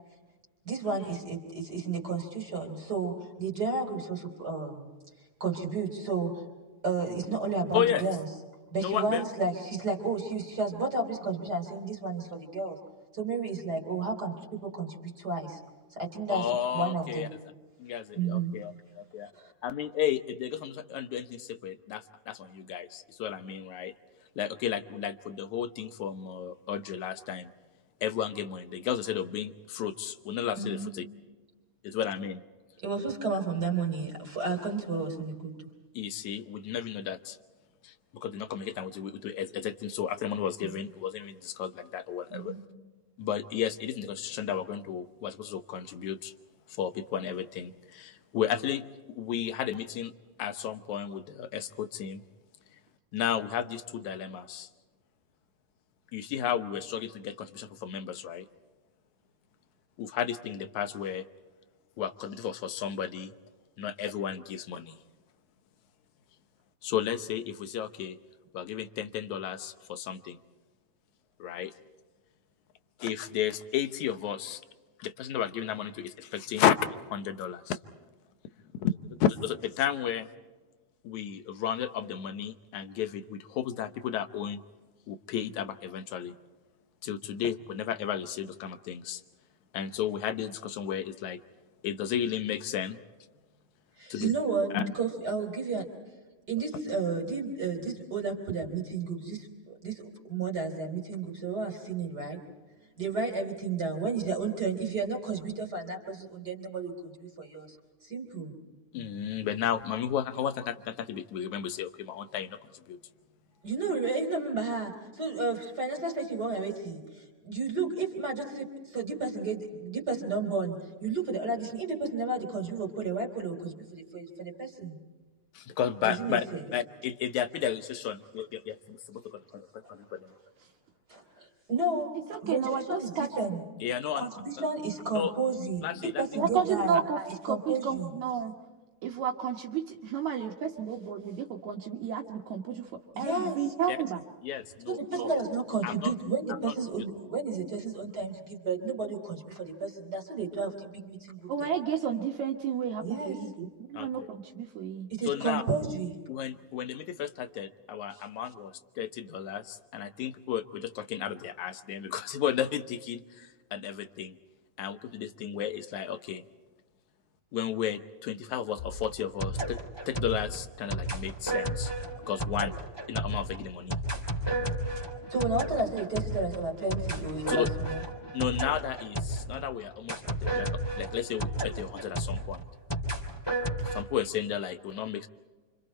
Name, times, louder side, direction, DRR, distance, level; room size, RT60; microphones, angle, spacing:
voice 1, 0.6-4.9 5.4-6.4 6.8-8.2 8.7-12.8 13.1-15.6 16.0-16.5 16.7-17.3 18.1-18.5 19.4-19.5 30.6-30.9 32.8-35.7 42.3-42.6 94.0-95.9 96.5-102.4 103.0-107.8 108.0-108.5 113.6-120.8 121.0-124.9 126.0-126.6 131.1-132.1 132.4-133.6 134.2-135.8 136.2-137.0 137.5-138.1 143.1-143.6 144.9-151.5 153.0-153.4 155.1-156.1 158.1-158.2 175.3-178.0, right 4 dB, 30° right, 2 dB, 3.4 m, -32 dB
voice 2, 7.7-8.0 8.8-9.2 16.3-17.3 17.8-19.3 19.6-23.9 24.4-27.5 28.0-31.0 31.8-32.4 36.0-37.4 37.8-42.5 43.2-46.3 46.7-48.8 49.2-50.1 50.4-52.2 53.1-54.7 56.1-58.5 60.0-61.3 62.0-63.3 63.8-65.0 66.8-68.2 68.5-70.4 71.4-71.7 73.0-74.6 75.0-76.8 77.1-77.8 78.7-80.3 81.0-84.6 85.1-86.3 87.0-89.2 89.7-91.4 91.8-93.0 94.1-94.3 94.7-94.9 96.6-96.7 108.9-113.0 125.5-126.4 126.7-130.3 133.8-134.3 135.1-135.3 135.8-136.2 143.9-144.0 144.4-145.0 145.8-146.1 146.6-146.7 153.9-154.3 155.2-155.6 156.3-164.4 164.8-166.4 167.5-169.8 170.1-171.9 172.3-172.8 173.1-174.0 177.5-177.7 178.3-180.7 181.0-182.6 183.9-185.3, left 9 dB, 70° left, 11 dB, 2.3 m, -33 dB
voice 3, 132.3-133.5 136.3-138.5 139.0-142.9 143.2-144.2 145.2-145.3 151.5-155.1, right 7 dB, 70° right, -1 dB, 2.8 m, -32 dB
sound 1, 168.8-179.7 180.1-184.0, right 1 dB, 10° left, 2.7 m, -33 dB
29.0 x 27.0 x 4.4 m, 1.3 s
omnidirectional pair, 3.6 m